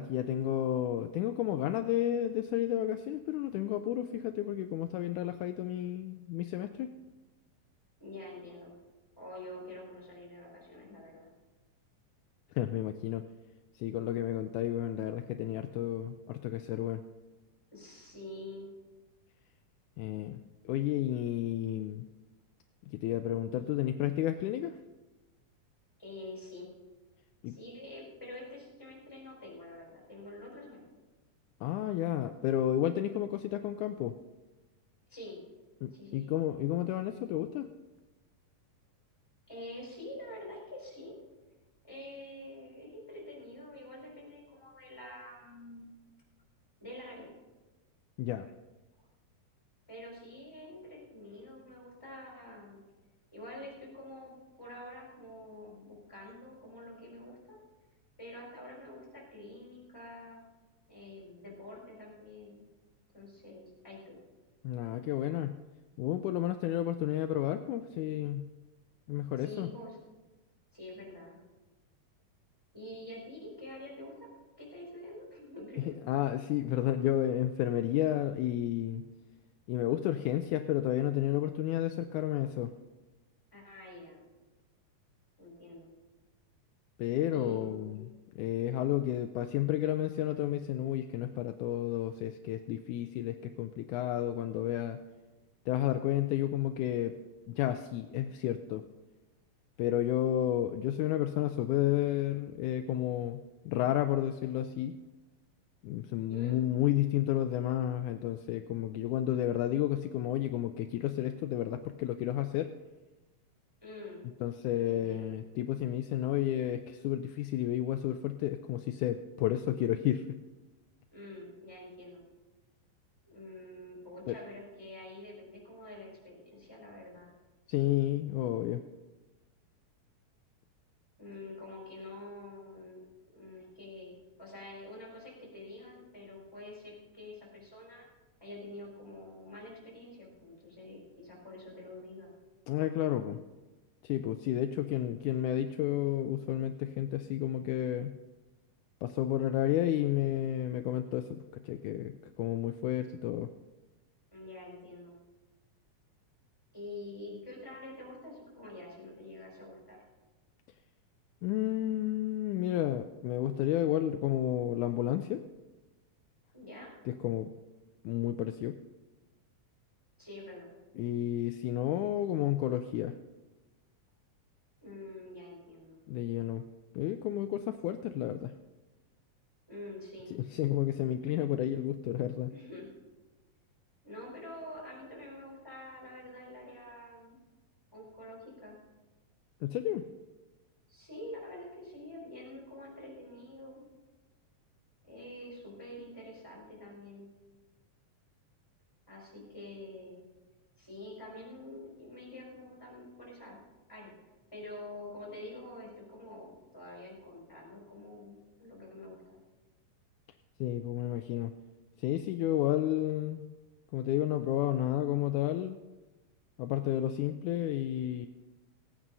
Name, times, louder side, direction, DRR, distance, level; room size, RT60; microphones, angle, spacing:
voice 1, 0.0-6.9 12.6-13.2 13.8-17.0 20.0-20.4 20.7-22.1 22.9-24.8 27.4-27.5 31.6-34.2 35.8-37.7 48.2-48.5 64.6-65.6 66.0-68.5 69.1-69.7 76.1-79.1 79.7-82.7 87.0-88.0 88.4-95.0 95.7-97.2 97.5-98.8 99.8-104.9 105.8-112.7 114.4-120.4 124.3-124.4 127.7-128.8 142.7-143.4 144.0-148.2 149.0-153.5 161.4-165.4 167.1-167.5 168.0-168.8 171.0-173.2 176.1-176.6 176.9-178.5 180.3-182.5 189.6-190.0 210.6-211.5 212.0-213.5 213.9-215.8 216.6-218.3, left 12 dB, 80° left, 8 dB, 1.9 m, -31 dB
voice 2, 8.0-8.7 9.2-11.3 17.7-18.7 26.0-26.7 27.5-30.8 35.1-35.4 35.9-36.4 39.5-41.1 41.8-45.9 46.8-47.3 49.9-52.8 53.3-57.6 58.2-60.4 60.9-62.6 63.1-64.2 69.4-70.0 70.7-71.4 72.7-74.3 74.6-76.0 83.5-84.2 85.4-85.9 87.3-88.0 106.3-106.6 113.8-114.2 114.7-115.4 121.1-122.2 123.3-127.3 131.2-133.0 133.3-134.1 134.4-138.0 138.4-142.3 154.3-155.1 156.7-160.0 166.5-166.9 170.2-170.7 174.8-176.0 179.7-180.3 182.5-182.9 184.0-187.4 187.9-188.8 190.9-193.8 195.0-197.3 199.1-200.2 200.8-203.6 203.9-204.1 204.5-209.2, left 1 dB, 5° left, -3 dB, 4.4 m, -47 dB
17.0 x 8.9 x 5.4 m, 1.2 s
omnidirectional pair, 3.6 m